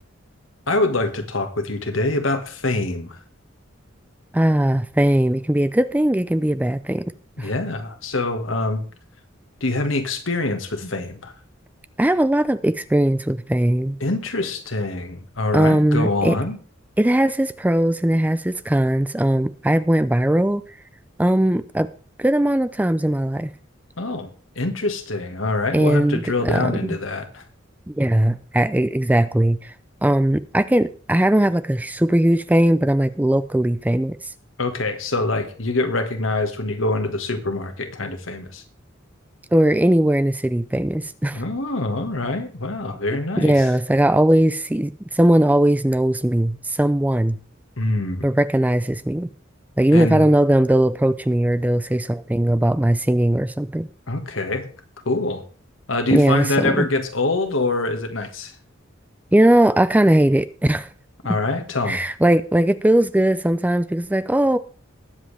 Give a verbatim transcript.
I would like to talk with you today about fame. Ah, fame. It can be a good thing, it can be a bad thing. Yeah. So, um, do you have any experience with fame? I have a lot of experience with fame. Interesting. All right, go Um, it on. it has its pros and it has its cons. Um, I went viral um a good amount of times in my life. Oh, interesting. All right, we'll have to And drill down into um that. yeah, a- e- exactly. Um, I can I don't have like a super huge fame, but I'm like locally famous. Okay, so like you get recognized when you go into the supermarket, kind of famous. Or anywhere in the city famous. Oh, all right. Wow, very Yeah, nice. it's like I always see someone always knows me. Someone. Hmm. Or recognizes me. Like even if I don't And know them, they'll approach me or they'll say something about my singing or something. okay, cool. Uh, do you Yeah, find that ever so gets old or is it nice? you know, I kind of hate it. All right, tell me. Like like it feels good sometimes because it's like, oh,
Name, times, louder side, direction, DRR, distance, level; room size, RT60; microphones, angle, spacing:
voice 1, 0.7-3.2 7.4-8.8 9.6-11.3 14.0-16.6 24.0-24.3 24.6-27.4 34.6-38.6 41.3-43.6 47.8-48.3 49.9-50.3 54.1-54.7 55.1-55.4 55.9-58.5 61.2-62.0, left 2 dB, 85° left, 6 dB, 1.8 m, -24 dB
voice 2, 4.3-7.1 7.4-7.5 12.0-14.0 15.5-16.4 17.0-20.6 21.2-21.9 22.2-23.5 25.7-26.7 27.9-29.7 30.0-34.2 39.5-41.4 43.4-47.4 48.2-49.3 49.8-53.9 56.1-56.9 59.3-60.9 61.9-64.6, right 1 dB, 10° right, 13 dB, 0.4 m, -19 dB
20.0 x 7.7 x 3.4 m, 0.41 s
head